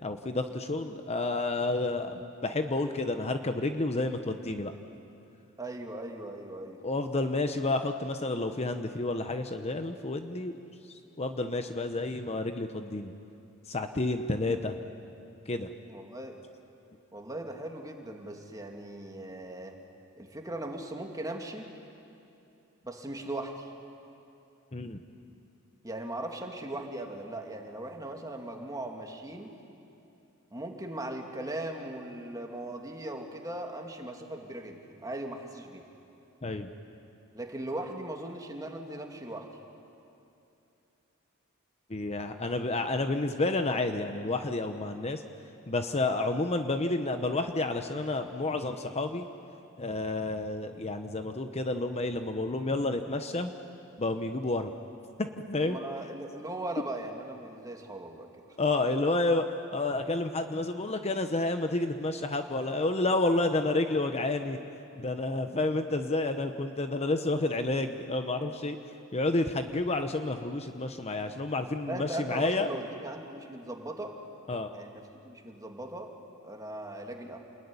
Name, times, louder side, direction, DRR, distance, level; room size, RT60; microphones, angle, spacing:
voice 1, 0.0-4.7 6.8-10.6 10.9-13.1 13.7-14.8 15.5-15.7 24.7-25.0 36.4-36.7 41.9-45.2 45.7-49.2 49.8-53.5 54.0-54.7 55.2-55.8 58.6-59.5 59.7-64.6 65.0-68.8 69.1-72.7 74.5-74.7, left 2 dB, 30° left, 7 dB, 0.9 m, -30 dB
voice 2, 5.6-6.8 15.9-16.4 17.1-19.8 20.2-21.7 22.8-23.7 25.8-29.5 30.5-35.8 37.3-39.5 55.7-58.6 71.9-74.2 74.7-76.1 76.4-77.4, right 1 dB, 15° right, 2 dB, 2.4 m, -39 dB
28.0 x 21.0 x 9.8 m, 2.8 s
head